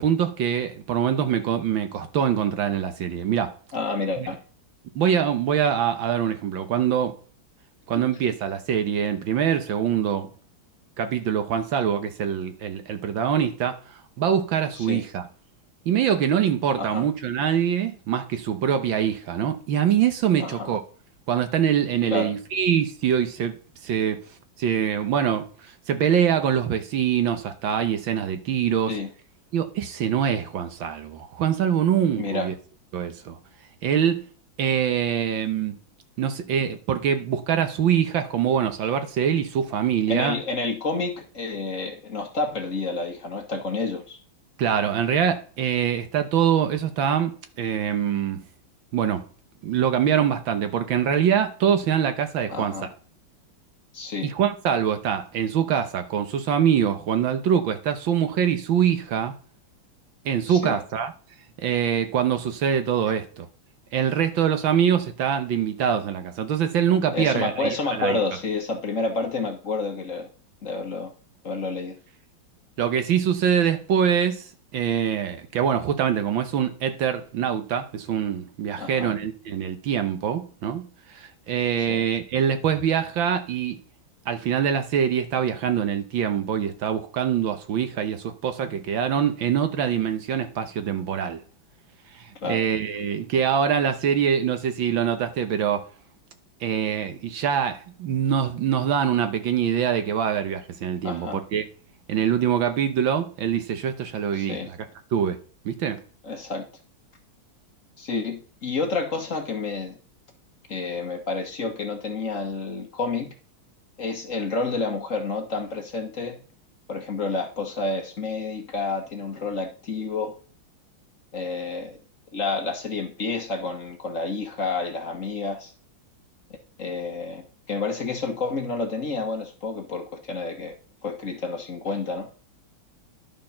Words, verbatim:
puntos que por momentos me, co- me costó encontrar en la serie. Mirá, Ah, mira. voy a, voy a, a dar un ejemplo. Cuando, cuando empieza la serie, el primer, segundo capítulo, Juan Salvo, que es el, el- el protagonista, va a buscar a su Sí. hija. Y medio que no le importa Ajá. mucho a nadie más que su propia hija, ¿no? Y a mí eso me Ajá. chocó. Cuando está en el, en el Claro. edificio y se, se, se, bueno, se pelea con los vecinos, hasta hay escenas de tiros. Sí. Digo, ese no es Juan Salvo. Juan Salvo nunca hubiese Mira. hecho eso. Él, eh, no sé, eh, porque buscar a su hija es como, bueno, salvarse él y su En familia. el, en el cómic eh, no está perdida la hija, ¿no? Está con ellos. Claro, en realidad eh, está todo, eso está, eh, bueno, lo cambiaron bastante, porque en realidad todo se da en la casa de Juan Ajá. Salvo. Y Sí. Juan Salvo está en su casa con sus amigos jugando al truco, está su mujer y su hija en su Sí. casa eh, cuando sucede todo esto. El resto de los amigos están de invitados en la casa. Entonces él nunca Eso pierde me a la, acuerdo, eso me a la acuerdo, hija. sí. Esa primera parte me acuerdo que lo- de haberlo, de haberlo leído. Lo que sí sucede después, eh, que bueno, justamente como es un eternauta, es un viajero en Ajá. el, en el tiempo, ¿no? Sí. Eh, él después viaja y al final de la serie está viajando en el tiempo y está buscando a su hija y a su esposa que quedaron en otra dimensión espacio-temporal. Claro. Eh, que ahora la serie, no sé si lo notaste, pero eh, ya nos, nos dan una pequeña idea de que va a haber viajes en el tiempo, Ajá. porque en el último capítulo él dice, yo esto ya lo viví, Sí. acá estuve, ¿viste? Exacto. Sí. Y otra cosa que me, que me pareció que no tenía el cómic es el rol de la mujer, ¿no? Tan presente. Por ejemplo, la esposa es médica, tiene un rol activo. eh, la, la serie empieza con, con la hija y las amigas. eh, que me parece que eso el cómic no lo tenía. Bueno, supongo que por cuestiones de que fue escrita en los cincuenta, ¿no?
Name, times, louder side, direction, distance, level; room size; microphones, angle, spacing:
voice 1, 0.0-3.5 4.2-4.3 4.9-7.1 7.9-10.3 11.0-15.2 15.8-20.8 21.3-23.6 23.8-24.2 24.6-28.9 29.5-32.5 32.9-33.4 33.8-34.3 34.6-35.8 36.2-40.4 44.6-48.4 48.9-49.2 49.6-52.9 54.2-59.3 60.2-61.1 61.6-63.5 63.9-68.2 72.8-74.5 74.7-83.8 84.3-91.4 92.2-95.9 96.6-101.6 102.1-104.6 105.1-105.4 105.6-106.0, right 8 dB, 75° right, 1.8 m, -24 dB
voice 2, 3.7-4.4 7.9-8.0 14.8-15.0 16.8-17.0 20.4-20.7 22.1-22.3 28.9-29.1 32.2-32.5 40.1-44.2 52.5-52.9 53.9-54.3 60.5-60.8 67.1-70.3 70.6-71.1 71.4-72.0 78.8-79.1 81.9-82.1 92.4-92.6 101.0-101.4 104.3-104.7 106.2-106.6 108.0-110.0 110.7-113.3 114.0-116.4 116.9-120.3 121.3-122.0 122.3-125.7 126.8-130.7 131.0-132.3, left 3 dB, 45° left, 1.4 m, -29 dB
11.0 x 4.4 x 5.8 m
omnidirectional pair, 2.2 m